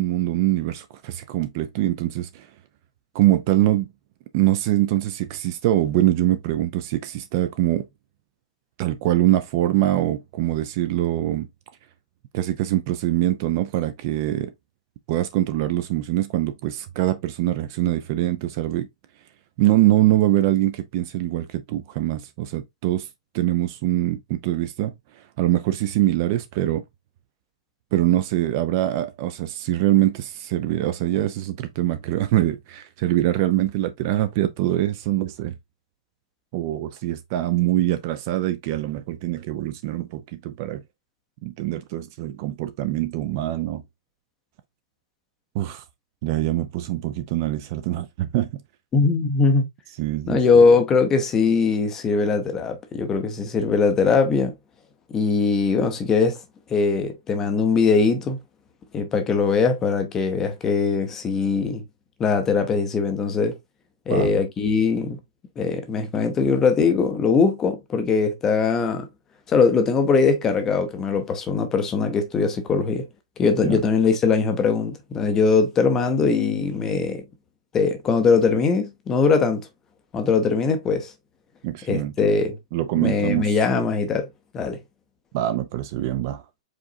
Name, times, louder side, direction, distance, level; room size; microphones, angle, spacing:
voice 1, 0.0-2.5 3.1-3.9 4.3-7.9 8.8-11.5 12.3-14.5 15.1-18.9 19.6-23.1 23.3-24.9 25.4-26.8 27.9-35.6 36.5-40.8 41.4-43.8 45.5-45.8 46.2-48.5 50.0-50.4 64.1-64.3 73.6-73.8 81.6-82.1 82.7-83.6 85.3-86.4, right 14 dB, 30° right, 0.4 m, -23 dB
voice 2, 48.9-49.7 50.3-54.5 55.1-56.4 56.7-58.4 58.9-61.8 62.2-63.5 64.1-65.2 65.6-69.1 69.5-73.0 73.4-77.2 77.7-79.7 80.1-81.1 81.9-82.6 83.0-84.3 84.5-84.8, left 4 dB, 10° left, 0.7 m, -21 dB
5.0 x 3.9 x 2.6 m
hypercardioid pair, 170°, 3 cm